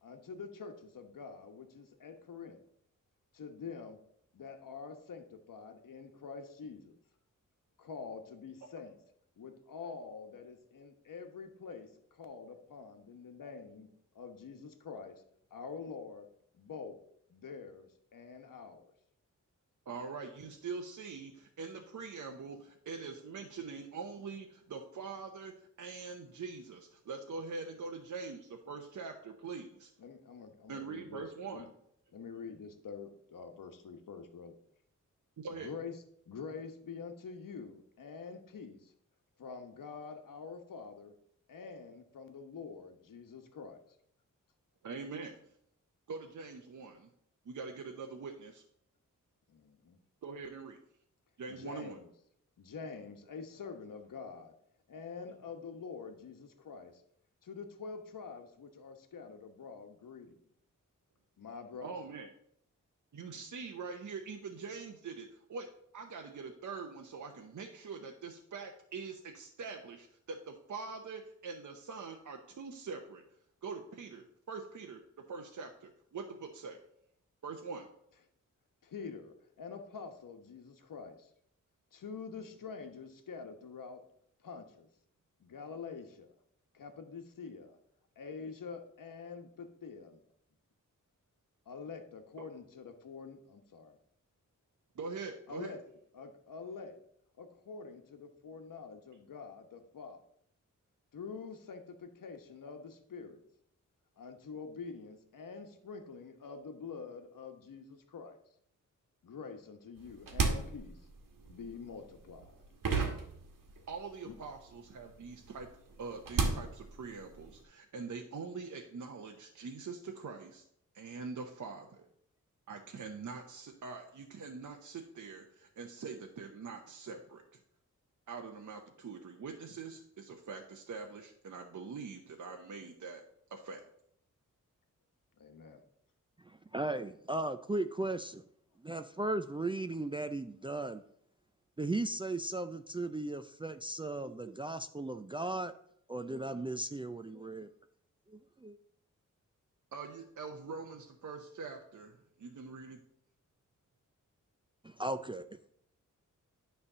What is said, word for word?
unto the churches of God, which is at Corinth, to them that are sanctified in Christ Jesus, called to be saints, with all that is in every place called upon in the name of Jesus Christ, our Lord, both theirs and ours. All right, you still see in the preamble, it is mentioning only the Father and Jesus. Let's go ahead and go to James, the first chapter, please. Let me, I'm gonna, I'm and read verse one. Let me read this third uh, verse three first, brother. Go ahead. Grace, grace be unto you and peace from God our Father and from the Lord Jesus Christ. Amen. Go to James one. We got to get another witness. Go ahead and read. James, James one and one. James, a servant of God and of the Lord Jesus Christ, to the twelve tribes which are scattered abroad, greeting. My brother. Oh, man. You see right here, even James did it. Wait, I got to get a third one so I can make sure that this fact is established, that the Father and the Son are two separate. Go to Peter, First Peter, the first chapter. What the book say? Verse one. Peter, an apostle of Jesus Christ, to the strangers scattered throughout Pontus, Galatia, Cappadocia, Asia, and Bithynia, elect according to the forekn- I'm sorry. Go ahead. Go elect, ahead. Uh, elect according to the foreknowledge of God the Father, through sanctification of the spirits, unto obedience and sprinkling of the blood of Jesus Christ. Grace unto you and peace be multiplied. All the apostles have these type uh, these types of preambles, and they only acknowledge Jesus the Christ and the Father. I cannot, uh, you cannot sit there and say that they're not separate. Out of the mouth of two or three witnesses is a fact established, and I believe that I made that a fact. Amen. Hey, uh, quick question. That first reading that he done, did he say something to the effects of the gospel of God, or did I mishear what he read? Uh, that was Romans, the first chapter. You can read it. Okay.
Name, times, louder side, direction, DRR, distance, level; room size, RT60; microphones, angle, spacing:
voice 1, 0.0-2.6 3.3-4.0 4.3-7.0 7.8-9.0 9.4-13.9 14.1-15.2 15.5-16.3 16.5-17.0 17.3-18.9 30.0-31.7 32.1-34.5 35.5-36.0 36.3-38.9 39.4-41.1 41.5-43.8 49.5-50.0 51.5-52.1 52.6-54.5 54.9-57.0 57.4-60.4 61.4-61.9 78.8-81.3 81.9-84.0 84.4-84.9 85.4-86.3 86.7-87.8 88.2-90.2 91.7-94.0 95.5-95.8 96.1-97.0 97.4-100.2 101.1-103.4 104.2-108.4 109.2-111.0 111.5-112.5 114.2-114.4 135.4-135.8, left 5 dB, 80° left, 6 dB, 1.1 m, -46 dB
voice 2, 19.9-25.5 25.8-29.9 30.7-31.6 35.4-35.7 44.8-45.4 46.1-47.1 47.5-48.6 50.2-50.8 51.4-52.0 61.8-62.3 63.1-65.7 65.9-73.2 73.6-75.0 75.3-76.8 77.4-77.9 94.9-95.7 113.9-115.7 116.0-120.6 120.9-122.1 122.7-127.4 128.3-133.2 133.5-133.8 149.9-153.0, right 4 dB, 65° right, 3 dB, 0.9 m, -44 dB
sound 1, 110.0-114.1 114.3-117.6, right 4 dB, 85° right, 1.5 m, -35 dB
voice 3, 136.4-138.4 138.8-141.0 141.8-145.7 146.1-147.7 148.3-148.8 154.8-155.6, right 2 dB, 15° right, 8 dB, 0.4 m, -37 dB
9.8 x 3.4 x 6.6 m, 0.70 s
cardioid pair, 70°, 32 cm